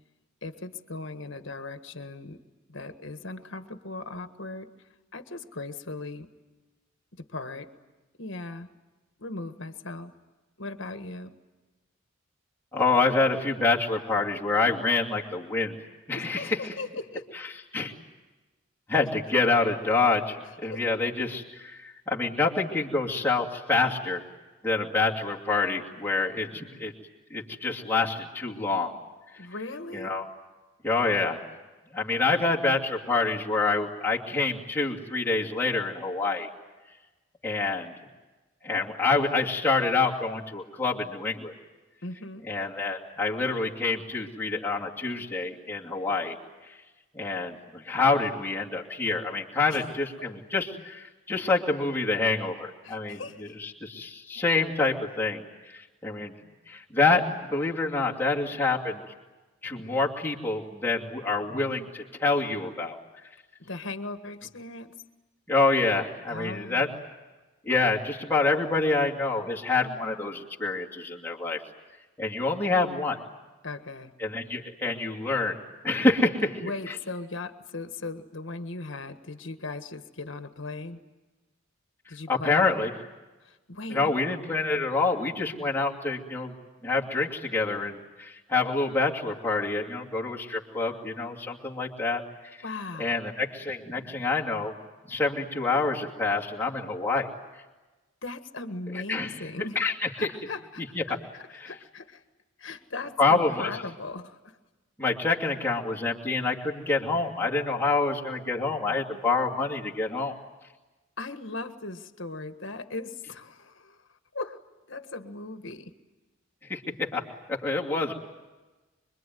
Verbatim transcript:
If it's going in a direction that is uncomfortable or awkward, I just gracefully depart. Yeah, remove myself. What about you? Oh, I've had a few bachelor parties where I ran like the wind. Had to get out of Dodge. And yeah, they just, I mean, nothing can go south faster than a bachelor party where it's it's it's just lasted too long, you Really? know? Oh yeah. I mean, I've had bachelor parties where I I came to three days later in Hawaii, and and I w- I started out going to a club in New England, Mm-hmm. and then I literally came to three da on a Tuesday in Hawaii, and like, how did we end up here? I mean, kind of just, I mean, just, just like the movie The Hangover. I mean, it's the same type of thing. I mean, that, believe it or not, that has happened to more people than w- are willing to tell you about. The hangover experience? Oh yeah, I mean that. Oh, Yeah, just about everybody I know has had one of those experiences in their life, and you only have one, okay. and then you and you learn. Wait, so y'all, so so the one you had, did you guys just get on a plane? Did you plan it? Apparently. Wait, No, we didn't plan it at all. We just went out to, you know, have drinks together and have a little bachelor party at, you know, go to a strip club, you know, something like that. And the wow. next thing, next thing I know, seventy-two hours have passed and I'm in Hawaii. That's amazing. Yeah, That's problem was incredible. my checking account was empty and I couldn't get home. I didn't know how I was going to get home. I had to borrow money to get home. I love this story. That is so that's a movie. Yeah, it was.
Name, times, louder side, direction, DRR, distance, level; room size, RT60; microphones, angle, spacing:
voice 1, 0.4-2.4 2.7-4.7 5.1-6.3 7.1-7.7 8.2-8.7 9.2-10.1 10.6-11.3 16.1-17.3 20.7-20.8 29.4-30.1 42.0-42.4 49.7-50.1 52.8-53.6 63.6-64.9 66.3-67.0 73.6-74.1 76.6-81.0 82.1-82.8 83.4-84.1 92.6-93.2 98.2-99.8 100.2-102.2 102.6-104.6 111.2-114.6 114.9-115.9, left 3 dB, 65° left, 8 dB, 1.6 m, -38 dB
voice 2, 12.7-15.8 16.1-16.7 17.7-17.9 18.9-24.3 24.6-26.9 27.3-29.0 29.9-30.2 30.8-31.4 31.9-36.5 37.4-37.9 38.6-41.5 42.5-46.4 46.6-46.7 47.1-56.4 56.6-59.0 59.6-63.0 65.5-66.9 67.6-71.6 72.2-73.2 74.2-75.6 75.8-77.0 82.3-82.9 83.9-86.5 86.8-92.6 93.0-94.7 95.1-97.3 99.1-99.3 99.7-100.1 100.9-101.0 101.6-101.7 103.2-103.7 105.0-110.3 116.7-117.2 117.5-118.1, left 3 dB, 10° left, -4 dB, 2.6 m, -27 dB
25.5 x 23.5 x 9.4 m, 1.2 s
head